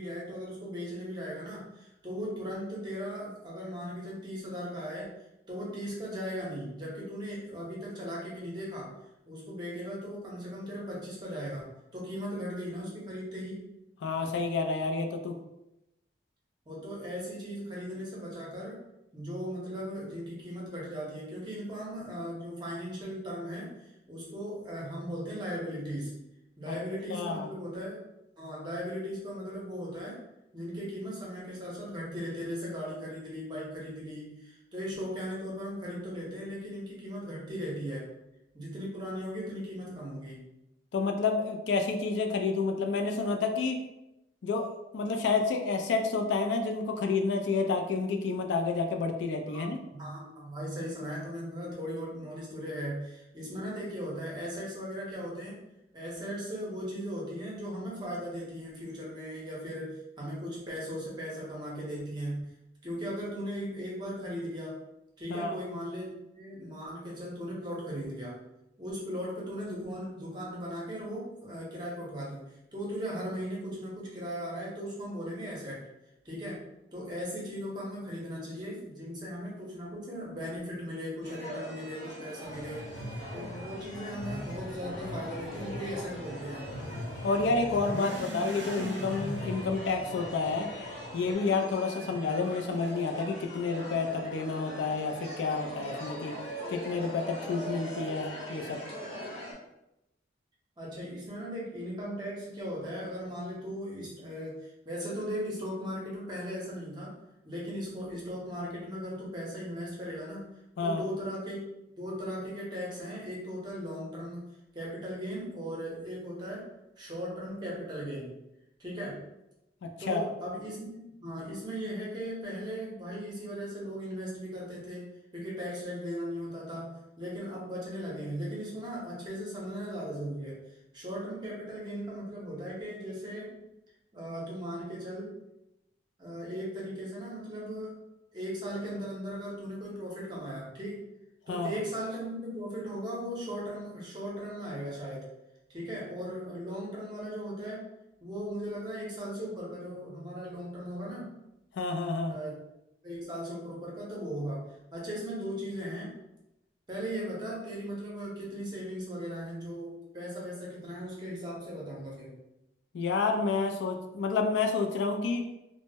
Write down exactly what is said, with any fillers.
है तो अगर उसको बेचने भी जाएगा ना, तो वो तुरंत तेरा, अगर मान के चल तीस हजार का है, तो वो तीस का जाएगा नहीं, जबकि तूने अभी तक चला के भी नहीं देखा, उसको बेचेगा तो वो कम से कम तेरा पच्चीस का जाएगा, तो कीमत घट गई ना उसकी खरीदते ही। हाँ सही कह रहा है यार ये तो तू। और तो ऐसी चीज खरीदने से बचाकर, जो मतलब जिनकी कीमत घट जाती है, क्योंकि इनको हम अ, जो फाइनेंशियल टर्म है उसको अ, हम बोलते हैं लाइबिलिटीज। अच्छा। लाइबिलिटीज का मतलब होता है, हाँ लाइबिलिटीज का मतलब वो होता है जिनकी कीमत समय के साथ साथ घटती रहती है, जैसे गाड़ी खरीद ली, बाइक खरीद ली, तो ये शौकियानी तौर पर हम खरीद तो लेते हैं, लेकिन इनकी कीमत घटती रहती है, जितनी पुरानी होगी उतनी कीमत कम होगी। तो मतलब कैसी चीजें खरीदूं, मतलब मैंने सुना था कि जो मतलब शायद से एसेट्स होता है ना जिनको खरीदना चाहिए ताकि उनकी कीमत आगे जाके बढ़ती रहती है ना। हाँ हाँ भाई सही सुना है तुमने, मतलब थोड़ी और नॉलेज तुझे है इसमें ना। देखिए होता है एसेट्स वगैरह क्या होते हैं, एसेट्स वो चीजें होती हैं जो हमें फायदा देती हैं फ्यूचर में, या फिर हमें कुछ पैसों से पैसा कमा के देती हैं। क्योंकि अगर तूने एक, एक बार खरीद लिया, ठीक है, कोई हाँ। मान ले, मान के चल तूने प्लॉट खरीद लिया, उस प्लॉट पे तूने दुकान दुकान बना के और वो अ, किराए पर उठवा दी, तो वो तुझे हर महीने कुछ ना कुछ किराया आ रहा है, तो उसको हम बोलेंगे एसेट। ठीक है, तो ऐसी चीजों को हमें खरीदना चाहिए जिनसे हमें कुछ ना कुछ बेनिफिट मिले, कुछ रिटर्न मिले, कुछ पैसा मिले, तो वो चीजें हमें बहुत ज्यादा फायदा देती हैं, उनको एसेट बोलते हैं। और यार एक और बात बता, ये जो इनकम इनकम टैक्स होता है ये भी यार थोड़ा सा समझा दे, मुझे समझ नहीं आता कि कितने रुपए तक देना होता है या फिर क्या होता है इसमें, कि कितने रुपए तक छूट मिलती है ये सब। अच्छा इसमें ना देख, इनकम टैक्स क्या होता है, अगर मान ले तू इस अ, वैसे तो देख स्टॉक मार्केट में पहले ऐसा नहीं था, लेकिन इसको स्टॉक मार्केट में अगर तू पैसा इन्वेस्ट करेगा ना, तो दो हाँ। तरह के दो तरह के, के टैक्स हैं। एक तो होता है लॉन्ग टर्म कैपिटल गेन, और एक होता है शॉर्ट टर्म कैपिटल गेन। ठीक है, अच्छा। तो अब इस, हाँ इसमें यह है कि पहले भाई इसी वजह से लोग इन्वेस्ट भी करते थे, क्योंकि टैक्स रेट देना नहीं होता था, लेकिन अब बचने लगे हैं। लेकिन इसको ना अच्छे से समझना ज़्यादा जरूरी है। शॉर्ट टर्म कैपिटल गेन का मतलब होता है कि जैसे अ, तू मान के चल, अ, एक तरीके से ना, मतलब एक साल के अंदर अंदर अगर तूने कोई प्रॉफिट कमाया, ठीक, तो एक हाँ। साल के अंदर जो प्रॉफिट होगा वो शॉर्ट टर्म शॉर्ट टर्म में आएगा शायद। ठीक है, और लॉन्ग टर्म वाला जो होता है वो मुझे लग रहा है एक साल से ऊपर का जो हमारा लॉन्ग टर्म होगा ना, हाँ हाँ हाँ। अ, एक साल से ऊपर ऊपर का, तो वो होगा। अच्छा इसमें दो चीजें हैं। पहले ये बता तेरी मतलब कितनी सेविंग्स वगैरह हैं, जो पैसा वैसा कितना है उसके हिसाब से बताऊंगा फिर। यार मैं सोच मतलब मैं सोच रहा हूँ कि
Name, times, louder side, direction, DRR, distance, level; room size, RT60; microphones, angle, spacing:
voice 1, 0.0-5.1 5.5-8.9 9.3-13.7 16.7-18.8 19.1-23.8 24.1-26.3 26.6-28.0 28.4-30.2 30.5-38.1 38.5-40.4 49.5-55.6 55.9-62.5 62.8-64.8 65.2-66.1 66.4-68.4 68.8-75.9 76.2-86.8 92.0-92.2 100.8-107.2 107.4-110.4 110.8-111.6 112.0-114.4 114.7-116.7 117.0-118.4 118.8-119.2 120.0-130.6 130.9-133.7 134.1-135.4 136.2-138.0 138.3-141.0 141.5-145.3 145.7-147.9 148.2-151.3 152.3-152.5 153.0-156.1 156.9-162.3, equal, 25° right, -4 dB, 0.6 m, -38 dB
voice 2, 14.0-15.4 26.7-26.8 27.1-27.5 40.9-43.8 44.4-44.7 44.9-49.8 65.3-65.6 87.2-90.7 91.1-96.3 96.7-98.8 110.8-111.0 119.8-120.2 141.5-141.7 151.7-152.3 162.9-165.5, left 4 dB, 80° left, 4 dB, 0.3 m, -29 dB
sound 1, 81.2-99.5, equal, 35° left, 0.8 m, -42 dB
Motorcycle / Accelerating revving vroom, 82.5-91.3, equal, 85° right, 0.5 m, -41 dB
2.0 x 2.0 x 3.3 m, 0.91 s
head